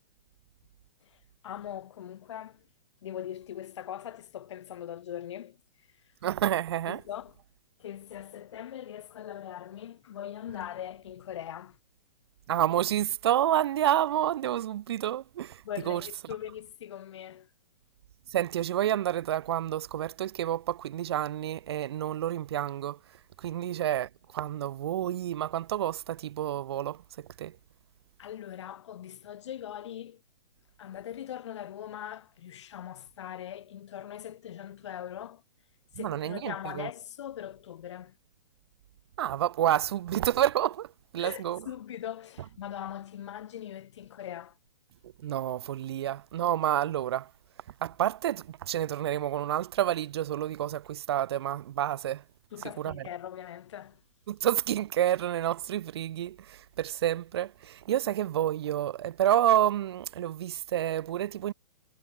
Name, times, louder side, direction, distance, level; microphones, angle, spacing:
voice 1, 1.4-2.7 3.0-5.6 6.9-7.3 7.8-11.8 15.6-17.5 28.2-30.2 30.8-35.4 36.0-38.2 41.2-44.5 52.5-54.0, left 10 dB, 50° left, 5.6 m, -41 dB
voice 2, 6.2-7.0 12.5-16.1 18.3-23.0 23.4-27.6 36.0-36.9 39.2-41.7 45.2-47.3 47.8-52.2 52.6-53.0 54.3-61.5, right 12 dB, 45° right, 1.8 m, -29 dB
hypercardioid pair, 170°, 19 cm